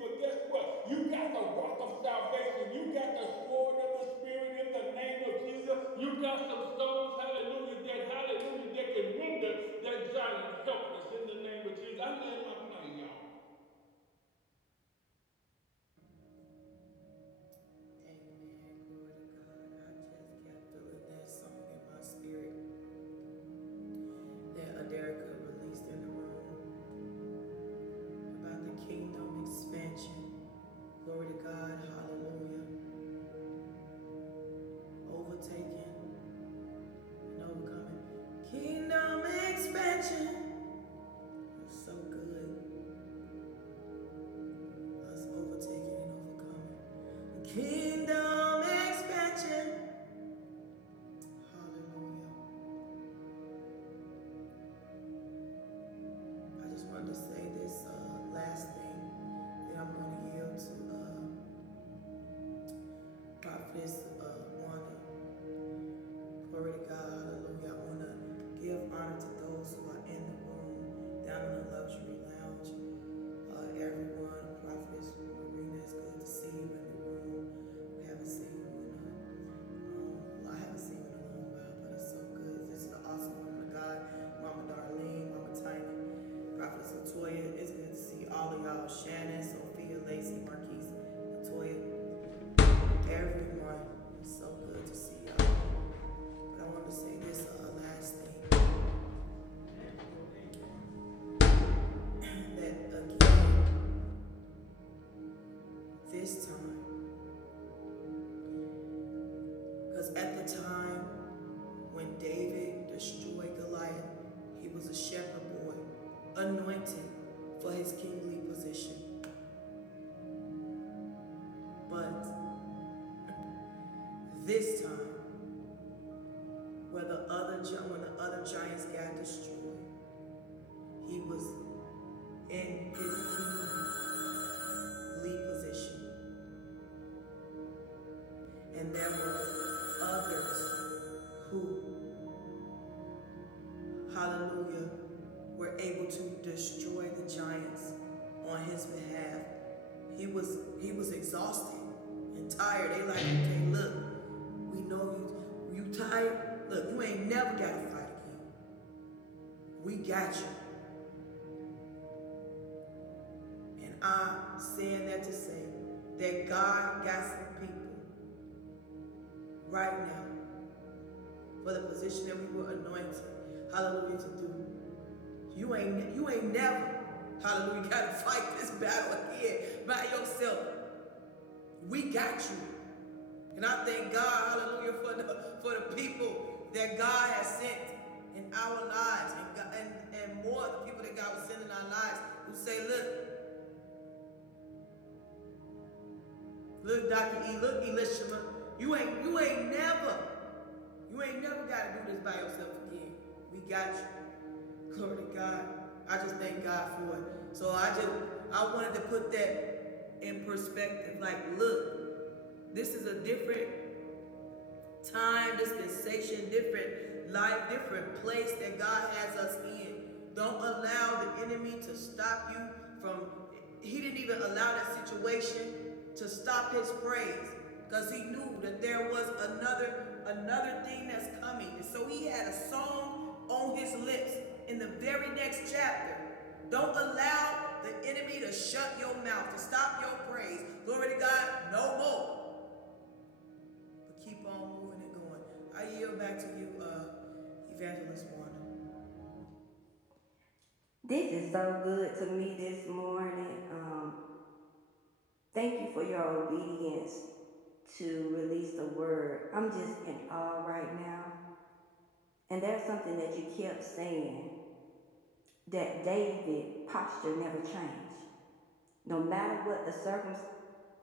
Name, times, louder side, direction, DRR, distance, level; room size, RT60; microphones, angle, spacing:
voice 1, 0.0-13.2, right 1 dB, 35° right, -3 dB, 1.0 m, -36 dB
voice 2, 16.0-249.5, right 3 dB, 85° right, 4 dB, 0.5 m, -39 dB
sound 1, 92.2-93.4 94.6-94.8 95.3-96.1 97.2-97.4 97.9-98.0 98.4-99.3 99.8-100.8 101.4-102.2 103.2-104.1, left 3 dB, 80° left, 0.4 m, -26 dB
Telephone, 132.9-136.6 138.9-141.5, left 1 dB, 10° left, 1.2 m, -41 dB
Guitar, 153.1-153.9, left 1 dB, 35° left, 0.7 m, -32 dB
voice 3, 251.0-254.2 255.5-257.2 257.9-261.3 262.5-264.5 265.7-268.2 269.0-270.4, right 1 dB, 15° right, -1 dB, 0.3 m, -37 dB
7.6 x 5.6 x 3.0 m, 2.2 s
head